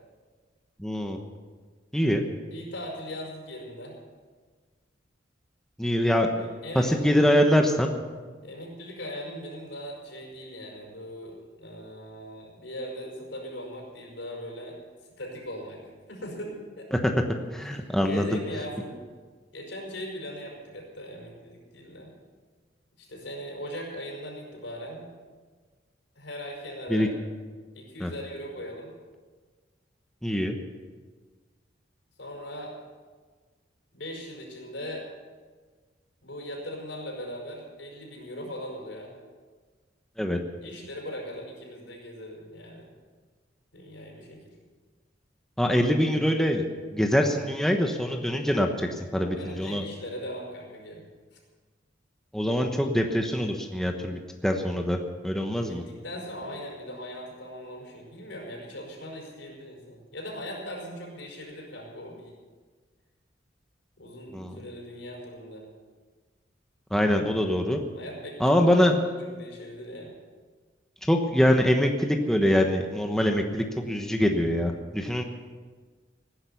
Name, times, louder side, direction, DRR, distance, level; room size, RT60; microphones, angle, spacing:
voice 1, 0.8-1.2 1.9-2.2 5.8-6.3 6.7-7.9 16.9-17.1 17.5-18.3 26.9-27.1 28.0-28.1 30.2-30.6 40.2-40.4 45.6-46.7 46.9-49.8 52.3-55.0 55.2-55.8 64.3-64.5 66.9-67.8 68.4-69.0 71.1-75.2, equal, 5° left, 3 dB, 1.1 m, -24 dB
voice 2, 2.5-4.0 6.3-6.9 8.4-14.8 15.2-15.8 16.1-16.9 17.7-19.0 19.5-22.1 23.0-25.1 26.2-27.1 27.7-28.9 32.2-32.7 33.9-35.1 36.2-39.1 40.6-42.9 43.7-44.4 49.4-51.1 51.3-51.4 55.5-62.3 64.0-65.7 67.6-70.2, equal, 80° left, -1 dB, 5.3 m, -39 dB
18.0 x 10.5 x 7.0 m, 1.4 s
head